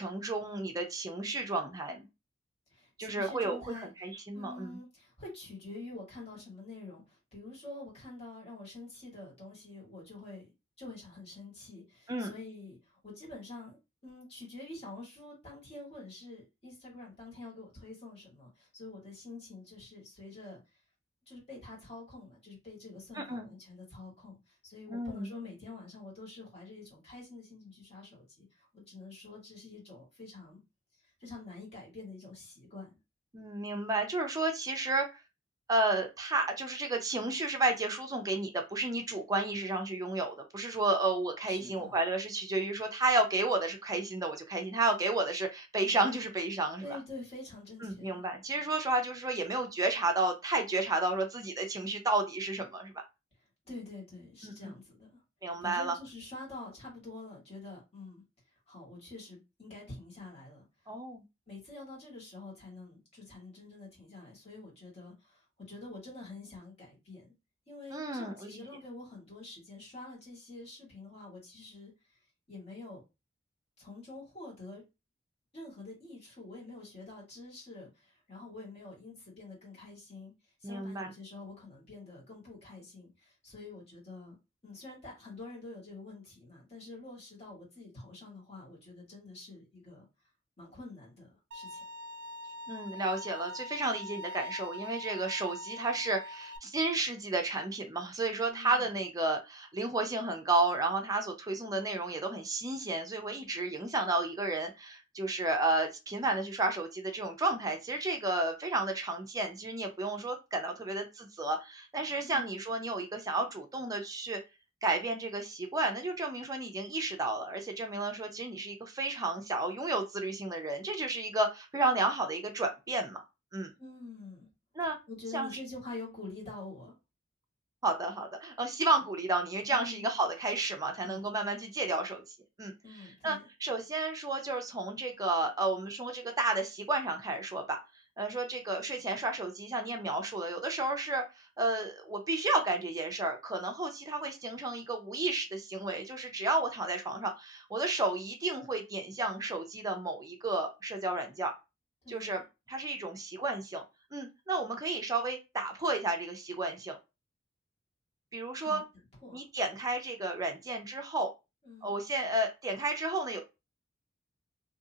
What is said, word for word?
程中你的情绪状态呢？就是情绪会有会很状态，开心吗？嗯。嗯，会取决于我看到什么内容。比如说我看到让我生气的东西，我就会就会想很生气。所嗯。以我基本上嗯，取决于小红书当天或者是 Instagram 当天要给我推送什么，所以我的心情就是随着就是被它操控嘛，就是被这个算法嗯嗯。完全地操控。所以我不能说嗯。每天晚上我都是怀着一种开心的心情去刷手机，我只能说这是一种非常非常难以改变的一种习惯。嗯，明白。就是说其实，呃，它就是这个情绪是外界输送给你的，不是你主观意识上去拥有的。不是说，呃，我开心、我是的。快乐，是取决于说它要给我的是开心的，我就开心，它要给我的是悲伤就是悲伤，是吧？对对，非常正嗯，确。明白。其实说实话就是说也没有觉察到太觉察到说自己的情绪到底是什么，是吧？对对对，是这嗯嗯，样子的。反明白了。正就是刷到差不多了，觉得，嗯，好，我确实应该停下来了。哦。每次要到这个时候才能就才能真正地停下来，所以我觉得我觉得我真的很想改变。因为这样嗯，我其实浪理解。费我很多时间，刷了这些视频的话，我其实也没有从中获得任何的益处，我也没有学到知识，然后我也没有因此变得更开心。相反有明白。些时候我可能变得更不开心。所以我觉得，嗯，虽然大很多人都有这个问题嘛，但是落实到我自己头上的话，我觉得真的是一个蛮困难的事情。嗯，了解了，就非常理解你的感受。因为这个手机它是新世纪的产品嘛，所以说它的嗯。那个灵活性很高，然后它所推送的内容也都很新鲜，所以会一直影响到一个人，就是，呃，频繁地去刷手机的这种状态。其实这个非常地常见，其实你也不用说感到特别地自责。但是像你说你有一个想要主动地去改变这个习惯，那就证明说你已经意识到了，而且证明了说其实你是一个非常想要拥有自律性的人，这就是一个非常良好的一个转变嘛，嗯。嗯，那我觉得你像是这句话有鼓励到我。好的好的，呃，希望鼓励到你，因为这样是一个嗯。好的开始嘛，才能够慢慢去戒掉手机。嗯，嗯，那对。首先说就是从这个，呃，我们说这个大的习惯上开始说吧。呃，说这个睡前刷手机，像你也描述了，有的时候是，呃，我必须要干这件事儿，可能后期它会形成一个无意识的行为，就是只要我躺在床上，我的手一定会点向手机的某一个社交软件儿，就对。是它是一种习惯性。嗯，那我们可以稍微打破一下这个习惯性。比如好，说，打破。你点开这个软件之后，呃，我嗯。现呃，点开之后呢，有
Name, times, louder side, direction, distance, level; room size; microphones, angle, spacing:
voice 1, 0.0-2.1 3.0-4.8 12.1-12.3 23.1-23.5 24.9-25.3 33.3-35.1 35.7-46.8 47.8-53.0 54.4-54.5 55.4-56.0 60.9-61.2 67.9-68.6 80.6-81.1 92.7-114.4 114.8-123.2 123.5-123.7 124.8-125.0 125.3-125.5 127.8-132.2 132.6-132.7 133.2-137.8 138.2-151.5 152.1-152.4 152.7-153.8 154.1-157.0 158.3-158.8 159.3-161.3 161.8-163.4, right 2 dB, 20° right, 0.5 m, -32 dB
voice 2, 2.7-3.9 4.3-10.5 10.8-13.8 14.0-20.6 21.3-30.6 31.2-33.0 41.5-41.9 46.8-48.2 53.6-55.2 55.6-58.2 58.7-60.7 61.5-67.3 67.7-71.9 72.5-73.0 73.8-74.8 75.5-80.3 80.6-84.4 84.6-90.1 90.6-91.8 98.5-98.8 112.2-112.5 123.8-124.5 125.1-126.9 129.7-130.1 130.9-131.2 132.8-133.5 152.0-152.4 158.6-158.8 159.2-159.4 161.6-161.9, left 3 dB, 35° left, 1.7 m, -47 dB
Bowed string instrument, 91.5-96.6, left 1 dB, 85° right, 0.4 m, -43 dB
2.7 x 2.6 x 2.6 m
head